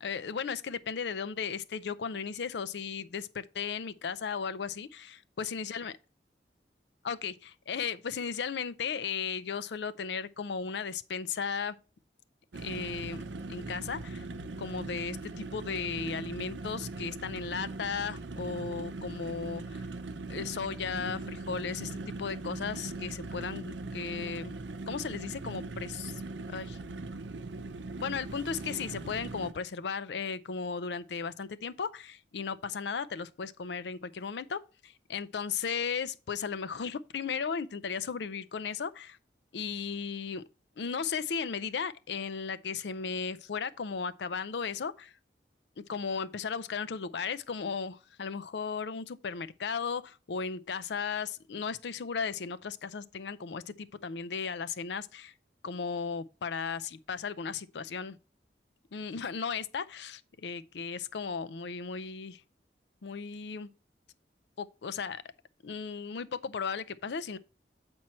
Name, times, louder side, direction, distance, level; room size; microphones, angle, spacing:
voice 1, 0.0-5.9 7.0-11.8 12.6-13.2 13.5-14.3 14.6-19.9 20.3-24.5 24.9-26.1 26.5-26.8 28.0-39.2 39.5-40.4 40.8-45.1 45.8-55.3 55.6-58.2 58.9-62.4 63.0-63.7 64.6-65.2 65.6-67.4, left 6 dB, 70° left, 0.5 m, -36 dB
sound 1, 12.5-29.5, right 3 dB, 85° right, 0.6 m, -40 dB
7.4 x 4.5 x 4.3 m
head